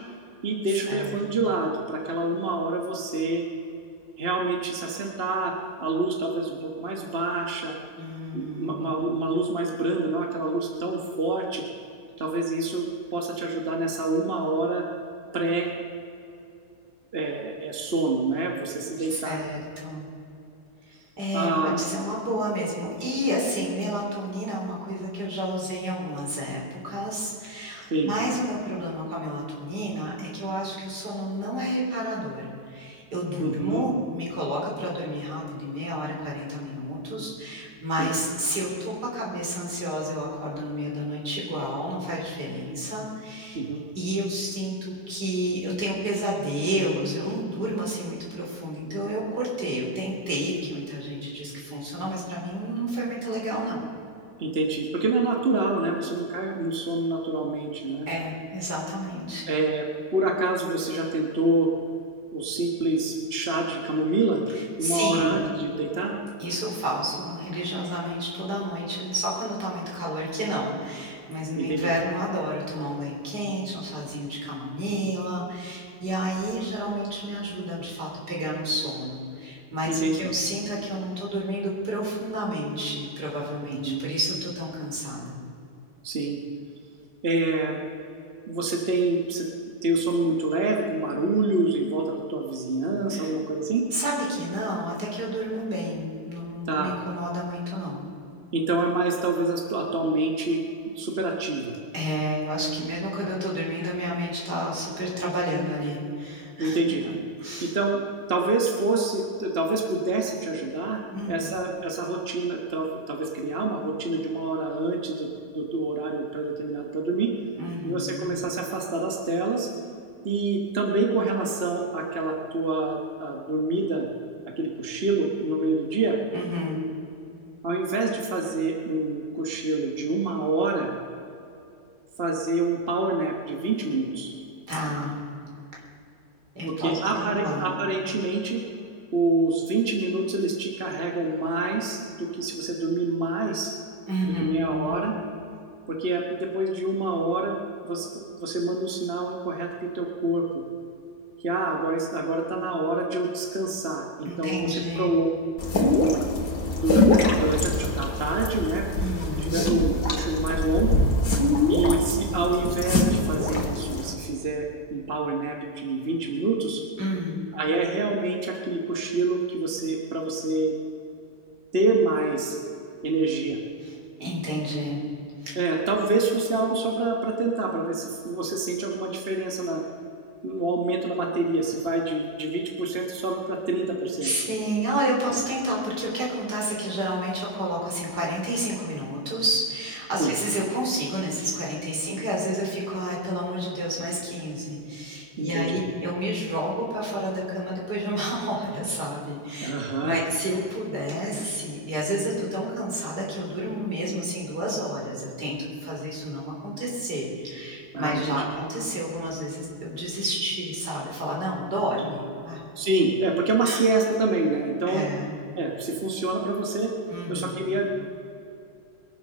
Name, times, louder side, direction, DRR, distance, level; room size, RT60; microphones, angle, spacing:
voice 1, 0.4-3.4 4.2-5.5 5.8-7.8 8.3-11.6 12.2-14.8 15.3-15.7 17.1-19.4 21.3-21.8 27.9-28.1 33.4-33.8 38.0-38.1 43.5-43.8 54.4-58.1 59.5-59.8 60.1-61.7 62.3-64.4 64.8-66.2 71.6-71.9 79.9-80.1 83.7-84.1 86.0-86.4 87.2-87.8 88.5-89.5 89.8-93.8 96.7-96.9 98.5-100.6 100.9-101.8 106.6-107.0 107.6-108.0 108.3-111.0 111.3-117.3 117.8-119.7 120.2-124.1 124.6-126.2 127.6-130.9 132.2-134.3 136.6-138.6 139.1-143.7 144.2-145.1 145.9-147.6 147.8-150.6 151.4-155.3 155.8-156.2 156.8-158.8 159.4-161.0 161.7-166.8 167.5-170.7 171.7-172.6 173.0-173.6 175.5-179.8 180.4-184.3 190.2-190.3 195.4-195.8 199.6-200.2 207.9-208.5 212.8-215.1 215.5-216.9 217.3-217.9, right 3 dB, 40° right, 2 dB, 1.4 m, -26 dB
voice 2, 8.0-8.9 19.0-20.1 20.9-43.6 44.0-53.8 58.1-59.5 64.5-65.5 66.4-85.4 93.1-93.3 93.9-98.0 101.9-107.1 107.4-107.7 111.1-111.5 117.6-118.4 126.3-126.8 134.7-135.2 136.6-137.7 144.1-145.0 154.2-155.2 159.0-159.6 167.0-167.4 173.8-175.0 175.4-175.6 184.2-199.7 200.0-212.6 213.6-213.8 214.8-215.3 217.1-217.8, equal, 70° right, -3 dB, 4.0 m, -30 dB
sound 1, 155.6-164.1, left 2 dB, 75° left, 2.3 m, -24 dB
22.0 x 7.3 x 6.5 m, 2.7 s
omnidirectional pair, 1.8 m